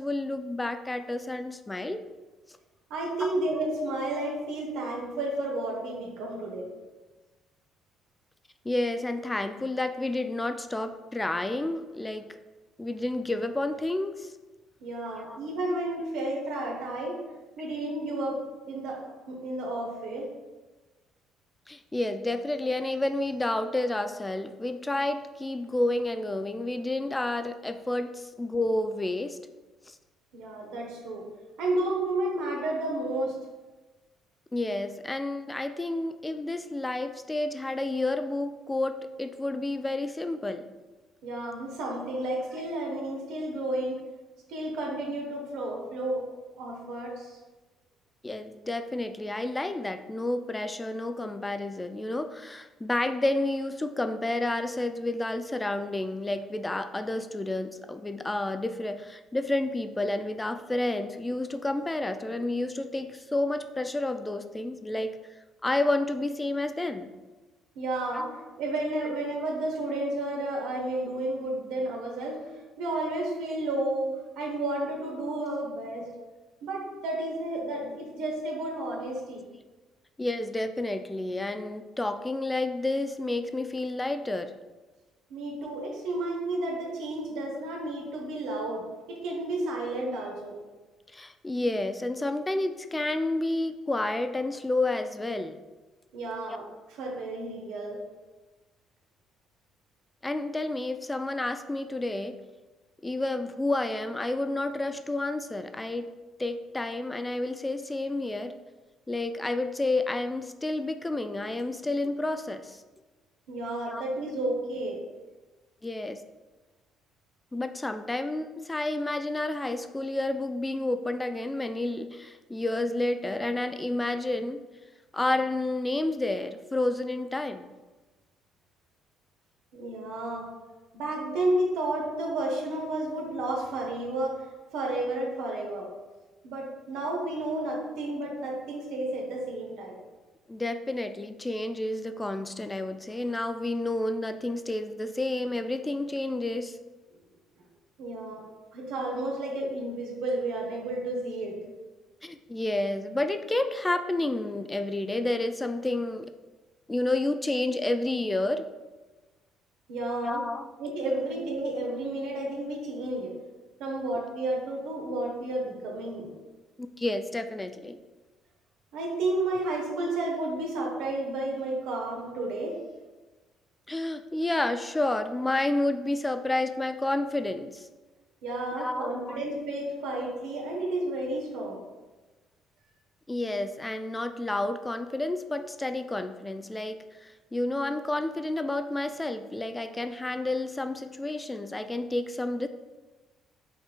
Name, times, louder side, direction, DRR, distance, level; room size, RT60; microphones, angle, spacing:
voice 1, 0.0-2.0 3.2-3.6 8.7-12.4 12.8-14.3 15.2-15.4 21.7-29.4 29.9-30.0 34.5-40.7 48.2-65.2 65.6-67.1 68.1-68.3 80.2-84.5 85.6-85.7 91.1-95.6 100.2-102.4 103.0-106.1 106.4-108.5 109.1-112.8 113.9-114.0 115.8-116.2 117.5-124.6 125.1-127.7 140.5-146.8 152.2-156.3 156.9-158.7 160.2-160.7 166.8-168.0 173.9-177.9 178.8-179.4 183.3-192.7, left 2 dB, 15° left, 9 dB, 0.3 m, -30 dB
voice 2, 2.9-6.7 14.8-17.2 17.6-18.4 18.7-20.3 30.3-31.2 31.6-33.4 41.2-44.0 44.5-46.2 46.6-47.4 67.7-68.3 68.6-72.4 72.8-76.1 76.6-79.4 85.3-90.6 96.1-98.0 113.5-115.0 129.7-130.5 130.9-134.5 134.7-135.9 136.4-140.0 148.0-148.4 148.7-151.6 159.9-160.4 160.8-163.3 163.8-166.3 168.9-172.8 178.4-181.8, right 2 dB, 70° right, -1 dB, 1.0 m, -31 dB
5.1 x 3.6 x 2.3 m, 1.2 s
hypercardioid pair, 50°, 0 cm